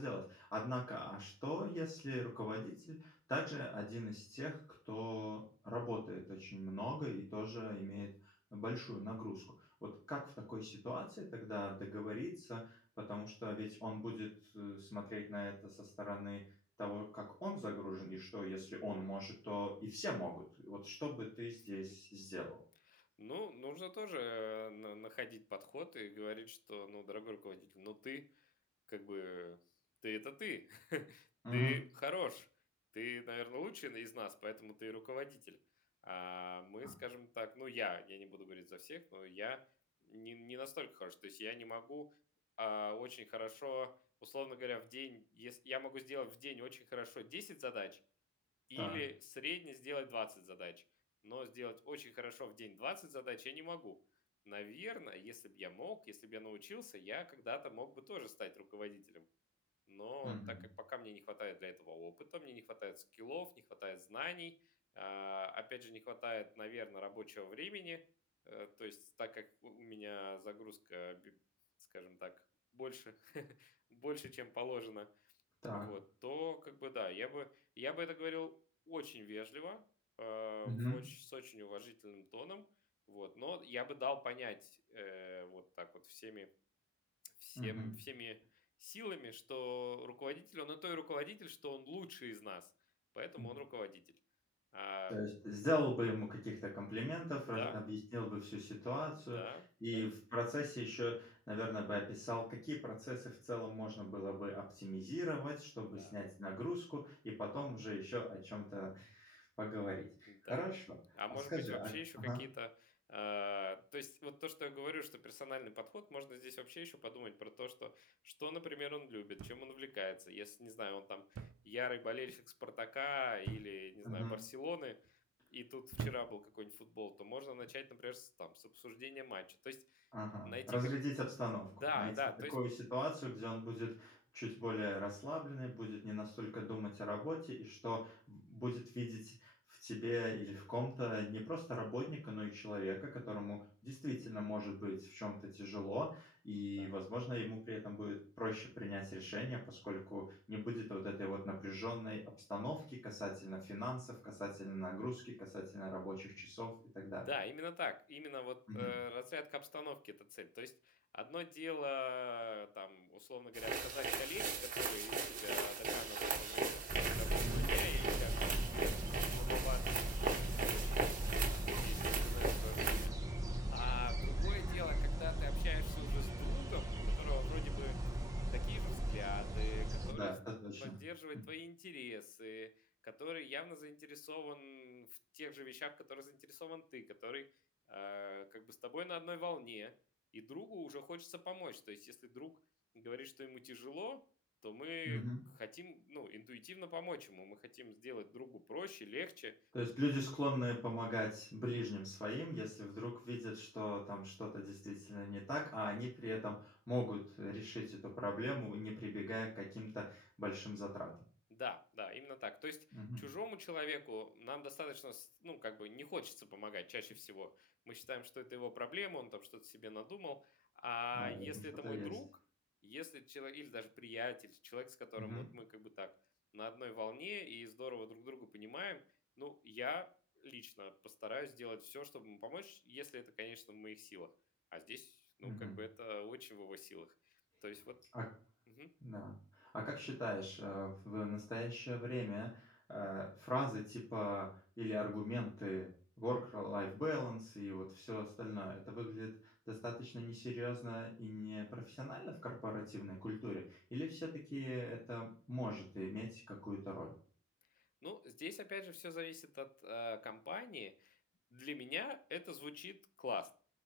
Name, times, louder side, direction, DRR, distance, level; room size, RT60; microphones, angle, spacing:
voice 1, 0.0-4.6 4.8-16.4 16.8-22.6 31.4-31.8 36.8-36.9 48.8-49.0 60.2-60.6 75.6-75.9 80.6-81.0 87.5-87.9 93.4-93.5 95.1-111.0 111.3-111.9 112.2-112.4 124.0-124.4 130.1-131.7 131.9-132.1 132.5-139.5 139.8-152.2 152.5-157.3 158.7-158.9 167.4-167.7 180.1-181.0 195.0-195.4 199.7-211.1 212.9-213.2 221.1-222.2 225.2-225.5 235.4-235.7 238.1-238.3 239.0-244.5 244.8-245.9 246.2-257.1, left 1 dB, 15° left, -5 dB, 1.5 m, -42 dB
voice 2, 22.9-28.2 28.9-29.6 30.0-32.5 32.9-35.6 36.0-39.6 40.1-42.0 42.6-43.9 44.2-48.0 48.7-50.7 51.2-54.0 54.5-59.2 59.9-60.6 60.9-63.5 63.8-64.5 65.0-68.0 68.5-71.3 71.9-72.3 72.7-75.1 75.7-77.5 77.8-78.5 78.9-79.8 80.2-82.6 83.1-86.5 87.4-88.4 88.8-92.6 93.1-94.0 94.7-95.1 97.5-97.8 99.1-99.7 99.9-100.1 106.0-106.2 110.3-110.8 111.2-125.0 125.5-130.0 130.4-130.8 131.8-132.5 144.4-144.5 146.7-146.9 157.3-166.8 167.2-168.9 169.2-171.1 171.5-173.1 173.7-177.9 178.5-180.3 180.8-182.7 183.0-185.1 185.3-187.4 187.9-189.9 190.3-192.5 192.9-194.2 194.6-199.5 211.5-220.4 220.8-222.3 222.8-226.1 226.5-229.0 229.4-230.1 230.4-234.3 234.7-237.1 237.6-237.9 238.7-238.9 258.0-261.1 261.5-263.5, left 5 dB, 40° left, 12 dB, 0.5 m, -46 dB
sound 1, 119.4-119.9 121.3-121.7 122.0-122.4 123.4-124.0 124.7-125.1 125.9-126.6 127.5-127.8, right 6 dB, 85° right, 0.3 m, -47 dB
sound 2, 163.5-173.1, right 4 dB, 40° right, 1.0 m, -39 dB
sound 3, 166.9-180.1, right 1 dB, 15° right, 0.6 m, -37 dB
8.1 x 4.3 x 3.0 m, 0.41 s
head